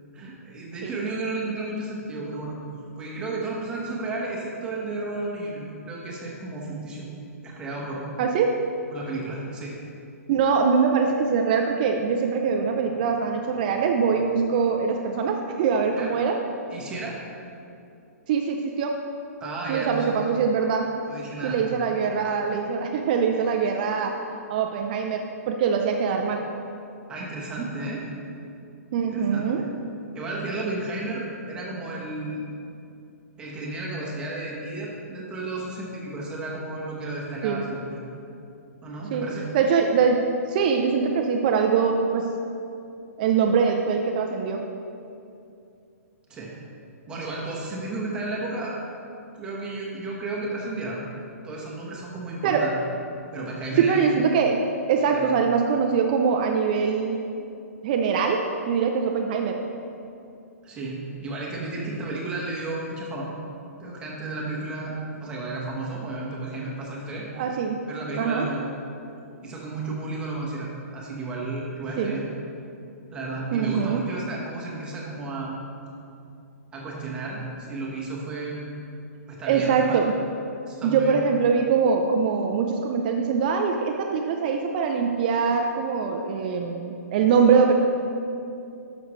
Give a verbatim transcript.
Eh, De hecho, lo único que no le encuentro mucho sentido, pero bueno. Porque creo que todos los personajes son reales, excepto el de Robert Downey junior Creo que ese es como ficticio. Es creado por, ¿Ah, sí? por la película, sí. No, a mí me parece que sí es real porque yo siempre que veo una película basada en hechos reales, voy y busco las personas a ver cómo eran. ¿Y si era? Sí, sí existió. Ah, sí, ya, o sea, lo que pasó sí es verdad. No dije Sí, nada. le hizo la guerra, le hizo, le hizo la guerra a Oppenheimer porque lo hacía quedar mal. Ah, interesante, ¿eh? Interesante. Ujú. Igual al final Oppenheimer era como el, el que tenía la capacidad de líder dentro de todos sus científicos. Eso era como lo que lo destacaba, Sí. según yo. ¿O no? ¿Te Sí, parece? de hecho, de- sí, yo siento que sí, por algo, pues, el nombre de él fue el que trascendió. Sí. Bueno, igual todos los científicos que están en la época, creo que yo, yo creo que trascendieron. Todos esos nombres son como Pero, importantes. Pero Oppenheimer sí, pero yo es- siento que, exacto, o sea, el más conocido como a nivel general, yo diría que es Oppenheimer. Sí, igual hay que admitir que esta película le dio mucha fama. Creo que antes de la película, o sea, igual era famoso, obviamente Oppenheimer pasa la historia, Ah, sí. pero la película Ajá. hizo que mucho público lo conociera. Así que igual, igual está bien, Sí. la verdad. Y me gusta mucho Ujú. esta- cómo se empieza como a, a cuestionar si lo que hizo fue, está bien o está mal. Exacto. Eso está muy Yo, por bien. ejemplo, vi como, como muchos comentarios diciendo, ay, es que esta película se hizo para limpiar como em, el nombre de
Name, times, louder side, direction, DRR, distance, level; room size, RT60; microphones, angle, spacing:
voice 1, 0.1-2.5 3.0-7.1 7.4-8.0 8.9-9.7 15.9-16.1 16.7-17.2 19.4-20.3 21.0-21.6 27.1-28.1 29.1-29.7 30.1-32.4 33.4-38.0 38.8-39.5 46.3-46.5 47.1-48.8 49.3-51.0 51.4-52.7 53.3-54.1 55.1-55.3 60.6-63.3 63.8-67.3 67.9-68.8 69.4-72.2 73.1-75.6 76.7-78.6 79.3-80.0 80.6-81.1, right 2 dB, 10° right, -4 dB, 1.1 m, -33 dB
voice 2, 8.2-8.6 10.3-16.4 18.3-19.0 19.7-20.9 21.4-24.2 24.5-26.5 28.9-29.7 37.4-37.6 39.1-39.3 39.5-42.3 43.2-44.7 52.4-52.7 53.8-57.2 57.8-59.6 67.4-67.8 68.1-68.5 72.0-72.1 73.5-74.0 79.5-80.1 80.8-87.7, right 6 dB, 35° right, 3 dB, 0.4 m, -23 dB
11.5 x 6.2 x 3.1 m, 2.6 s
hypercardioid pair, 160°, 9 cm